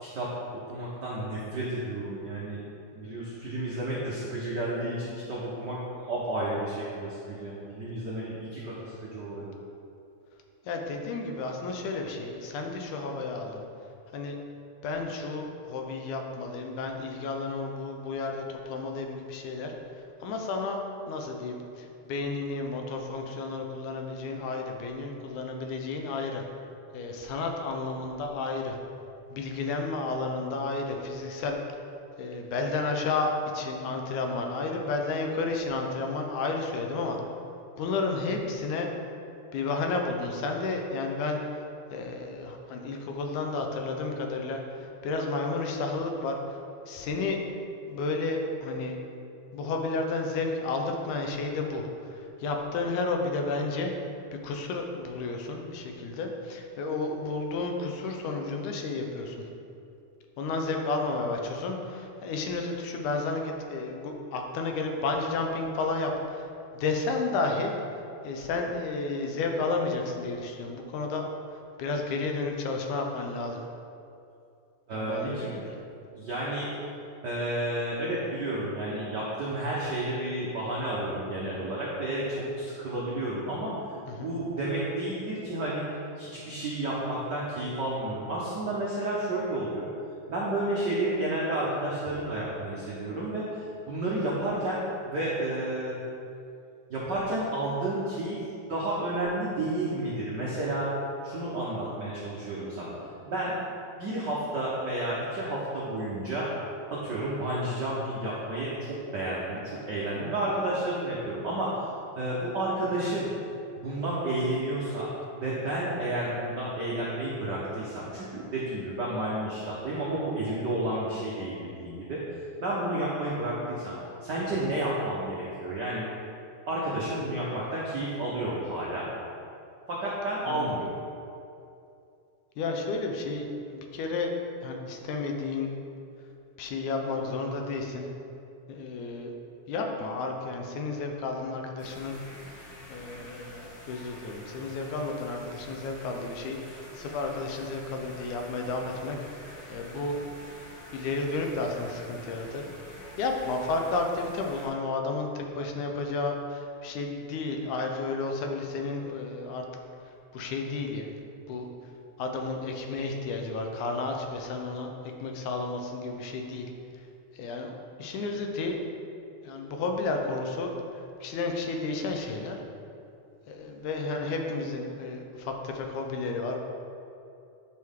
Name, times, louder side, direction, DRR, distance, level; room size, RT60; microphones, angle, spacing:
voice 1, 0.0-0.3 0.6-2.6 2.9-9.5 74.9-75.5 76.1-76.7 77.2-83.7 84.2-89.9 90.3-96.0 96.9-98.4 98.7-100.9 101.2-102.9 103.2-103.5 104.0-106.5 106.9-111.8 112.2-113.3 113.8-115.1 115.4-123.9 124.2-126.1 126.7-129.1 129.9-130.9, right 1 dB, 85° right, -6 dB, 0.9 m, -31 dB
voice 2, 10.6-13.6 14.1-14.4 14.8-19.7 20.2-20.8 21.1-26.5 26.9-28.8 29.3-31.6 32.2-37.2 37.8-38.9 39.5-41.4 41.9-46.4 46.9-47.4 47.9-49.0 49.5-53.9 54.4-59.5 60.4-67.7 68.2-71.3 71.5-73.6 74.9-75.8 84.1-84.3 130.5-130.8 132.6-134.3 134.6-135.7 136.6-138.1 138.7-139.3 139.7-142.2 142.9-149.2 149.7-150.2 150.9-159.7 160.1-161.1 161.5-161.7 162.2-164.9 165.2-166.7 166.9-167.0 167.3-168.8 169.4-172.6 173.5-176.6, left 3 dB, 80° left, 3 dB, 2.2 m, -32 dB
sound 1, 141.8-154.7, left 1 dB, 60° left, 2.7 m, -47 dB
11.0 x 4.6 x 3.6 m, 2.6 s
omnidirectional pair, 3.4 m